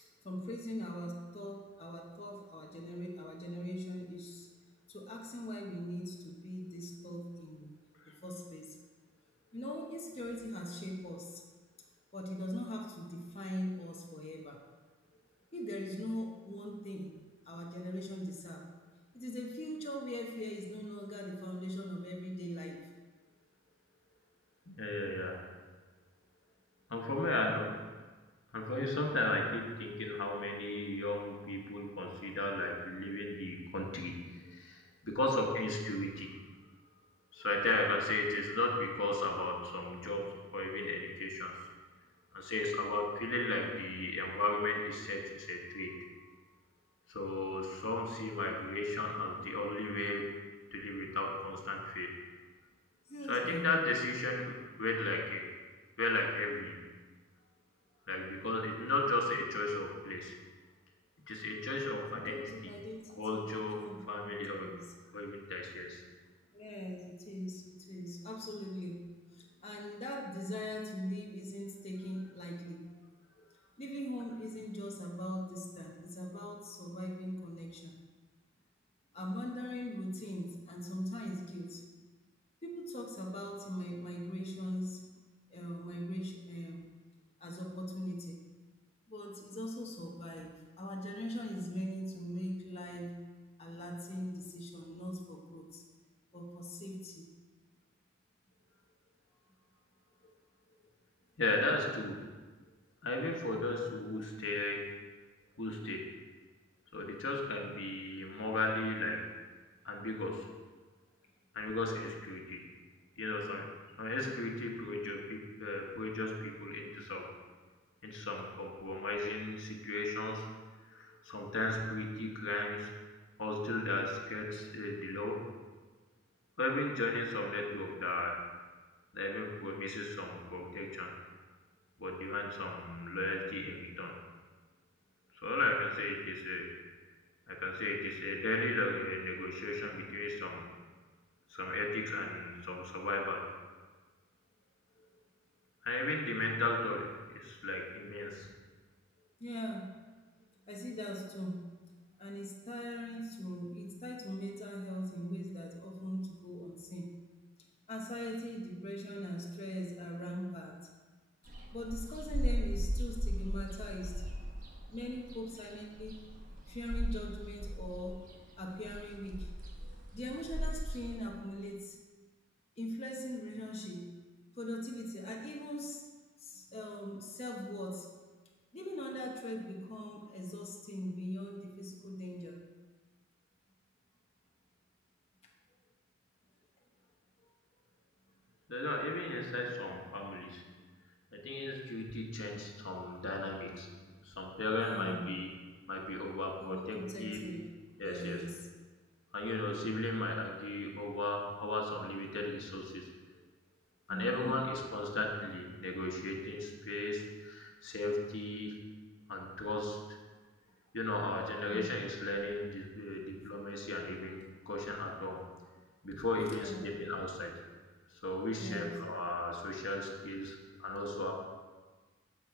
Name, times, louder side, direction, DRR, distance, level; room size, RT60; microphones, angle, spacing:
voice 1, 0.2-4.5 4.9-7.7 8.2-8.7 9.5-11.4 12.1-14.6 15.5-17.2 17.4-18.7 19.1-22.8 53.1-53.7 62.1-64.9 66.5-69.0 69.3-72.8 73.8-78.0 79.1-81.8 82.6-85.0 85.5-86.8 87.4-88.4 89.1-93.2 93.6-95.8 96.3-97.3 149.4-149.9 150.7-151.7 152.2-157.1 157.9-160.8 161.7-164.1 164.9-166.1 166.7-168.2 168.6-169.5 170.1-172.0 172.8-174.1 174.5-176.0 176.4-178.1 178.7-182.6 194.7-195.3 196.6-197.6 198.0-198.7 204.1-204.6 210.7-210.8 211.7-211.9 216.6-217.0 218.6-219.0, equal, 30° left, -1 dB, 1.0 m, -41 dB
voice 2, 24.7-25.5 26.9-27.7 28.5-36.4 37.3-41.6 42.3-46.3 47.1-50.3 50.7-52.2 53.3-55.5 56.0-56.9 58.1-60.4 61.3-62.7 63.2-64.7 65.1-66.0 73.4-73.5 101.4-102.2 103.0-104.9 105.6-106.1 106.9-109.3 109.8-110.5 111.5-112.7 113.2-117.3 118.0-120.4 120.9-122.9 123.4-125.4 126.6-128.4 129.1-131.1 132.0-134.1 135.3-136.7 137.5-140.7 141.5-143.4 145.8-148.5 188.7-190.7 191.3-193.9 194.2-195.5 195.9-197.4 198.0-198.4 199.3-203.1 204.1-208.8 209.3-210.0 210.9-215.4 216.0-217.5 218.2-221.3, left 2 dB, 75° left, 1 dB, 1.3 m, -36 dB
sound 1, 161.5-171.2, equal, 45° right, 1.2 m, -37 dB
14.0 x 4.7 x 4.8 m, 1.3 s
head